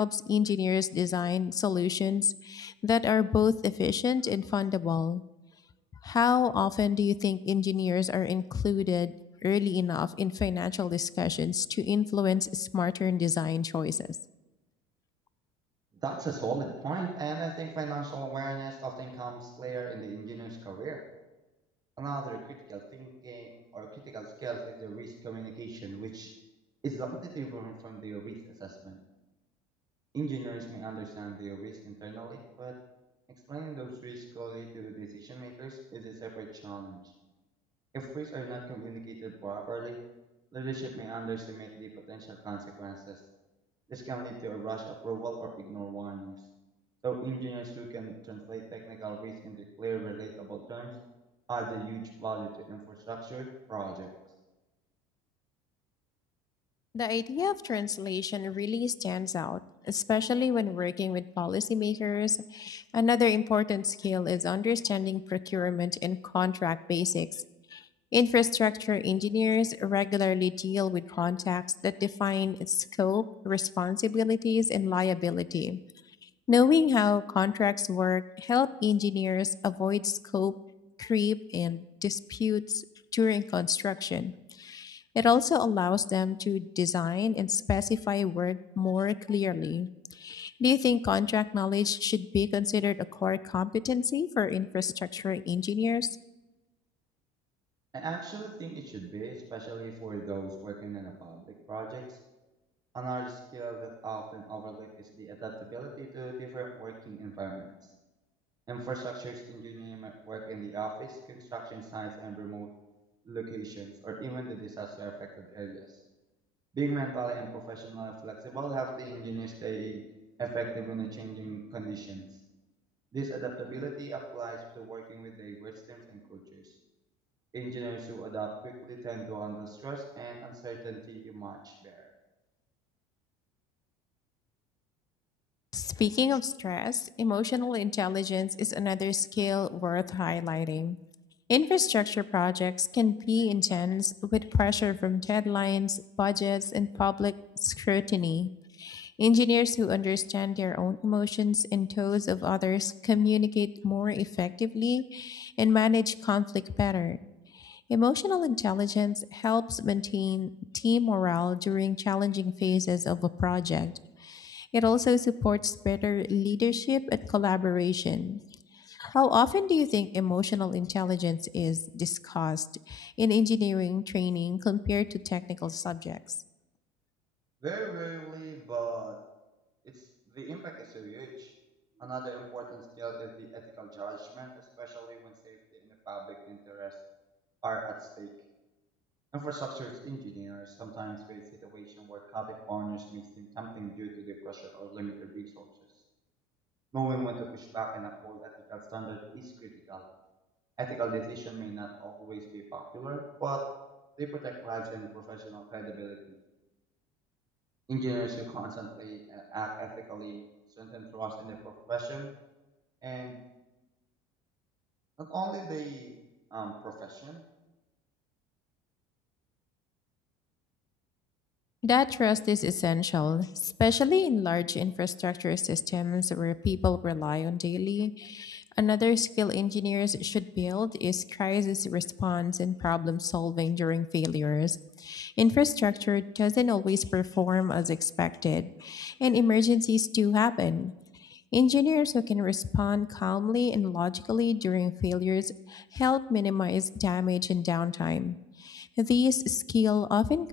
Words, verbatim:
helps engineers design solutions that are both efficient and fundable. How often do you think engineers are included early enough in financial discussions to influence smarter design choices? That's a solid point, and I think financial awareness often comes later in the engineer's career. Another critical thinking or critical skills is the risk communication, which is largely different from the risk assessment. Engineers may understand the risk internally, but explaining those risks clearly to decision makers is a separate challenge. If risks are not communicated properly, leadership may underestimate the potential consequences. This can lead to a rush approval or ignore warnings. So engineers who can translate technical risk into clear, relatable terms adds a huge value to infrastructure projects. The idea of translation really stands out, especially when working with policymakers. Another important skill is understanding procurement and contract basics. Infrastructure engineers regularly deal with contracts that define scope, responsibilities, and liability. Knowing how contracts work help engineers avoid scope creep and disputes during construction. It also allows them to design and specify work more clearly. Do you think contract knowledge should be considered a core competency for infrastructure engineers? I actually think it should be, especially for those working in the public projects. Another skill that often overlooked is the adaptability to different working environments. Infrastructure engineers might work in the office, construction sites, and remote locations, or even the disaster affected areas. Being mentally and professionally flexible helps the engineer stay effective in the changing conditions. This adaptability applies to working with diverse teams and cultures. Engineers who adapt quickly tend to handle stress and uncertainty much better. Speaking of stress, emotional intelligence is another skill worth highlighting. Infrastructure projects can be intense with pressure from deadlines, budgets, and public scrutiny. Engineers who understand their own emotions and those of others communicate more effectively and manage conflict better. Emotional intelligence helps maintain team morale during challenging phases of a project. It also supports better leadership and collaboration. How often do you think emotional intelligence is discussed in engineering training compared to technical subjects? Very rarely, but it's the impact is so huge. Another important skill is the ethical judgment, especially when safety and the public interest are at stake. Infrastructure engineers sometimes face situations where cutting corners may seem tempting due to the pressure or limited resources. Knowing when to push back and uphold ethical standards is critical. Ethical decisions may not always be popular, but they protect lives and professional credibility. Engineers who constantly uh, act ethically strengthen trust in the profession, and not only the um, profession. That trust is essential, especially in large infrastructure systems where people rely on daily. Another skill engineers should build is crisis response and problem solving during failures. Infrastructure doesn't always perform as expected, and emergencies do happen. Engineers who can respond calmly and logically during failures help minimize damage and downtime. These skills often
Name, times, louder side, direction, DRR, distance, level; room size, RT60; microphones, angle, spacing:
voice 1, 0.0-5.2 6.0-9.1 9.4-14.1 56.9-67.4 67.7-67.8 68.1-75.8 76.5-80.5 81.0-82.8 83.1-84.3 84.6-96.1 135.7-141.0 141.5-147.3 147.6-148.5 148.8-157.2 157.5-160.5 160.7-163.9 164.2-168.4 168.9-176.2 221.8-240.9 241.2-250.5, left 7 dB, 25° left, 19 dB, 0.4 m, -28 dB
voice 2, 16.0-21.0 22.0-26.3 26.8-29.0 30.1-32.7 33.5-37.1 37.9-40.0 40.5-43.2 43.9-46.3 47.0-51.0 51.5-54.1 97.9-102.2 102.9-107.9 108.7-112.7 113.2-116.0 116.7-120.0 120.4-122.4 123.1-126.8 127.5-132.1 177.6-179.1 179.9-181.5 182.0-184.5 184.8-187.0 187.6-188.3 189.3-195.7 196.9-200.0 200.8-203.6 204.2-206.2 207.9-210.5 210.8-212.3 213.0-213.4 215.2-216.1 216.5-217.4, right 4 dB, 30° right, 0 dB, 1.5 m, -39 dB
15.0 x 7.6 x 4.1 m, 1.1 s
supercardioid pair, 105°, 14 cm